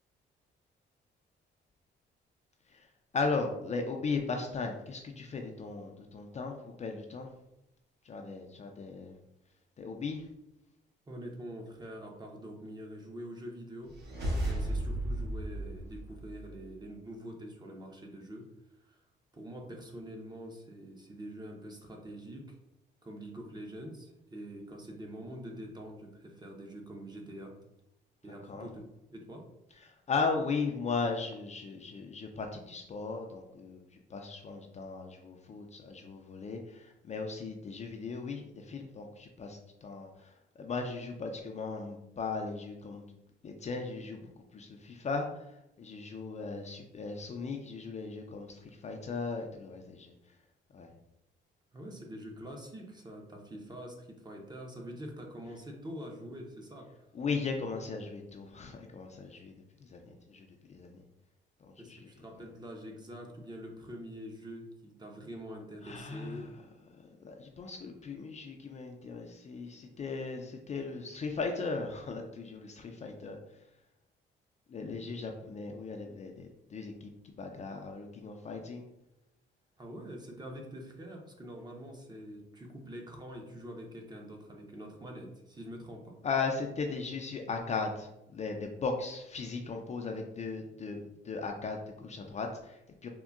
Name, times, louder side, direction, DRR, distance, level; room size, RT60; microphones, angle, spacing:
voice 1, 3.1-7.3 8.1-9.1 9.8-10.2 28.5-28.7 30.1-33.8 34.1-40.1 40.6-43.0 43.4-45.3 45.8-50.1 50.7-50.9 57.1-59.5 59.8-61.0 61.6-62.1 65.8-66.5 67.2-73.4 74.7-77.1 77.4-78.8 86.2-93.1, left 4 dB, 35° left, 3 dB, 0.4 m, -37 dB
voice 2, 11.1-13.9 14.4-18.5 18.8-19.0 19.3-22.6 23.0-27.6 28.2-29.5 51.7-56.9 61.8-66.5 79.8-86.1, equal, 20° right, 1 dB, 0.6 m, -45 dB
sound 1, 13.9-16.6, right 1 dB, 60° right, 1.0 m, -34 dB
3.7 x 2.1 x 2.3 m, 0.86 s
cardioid pair, 90°, 20 cm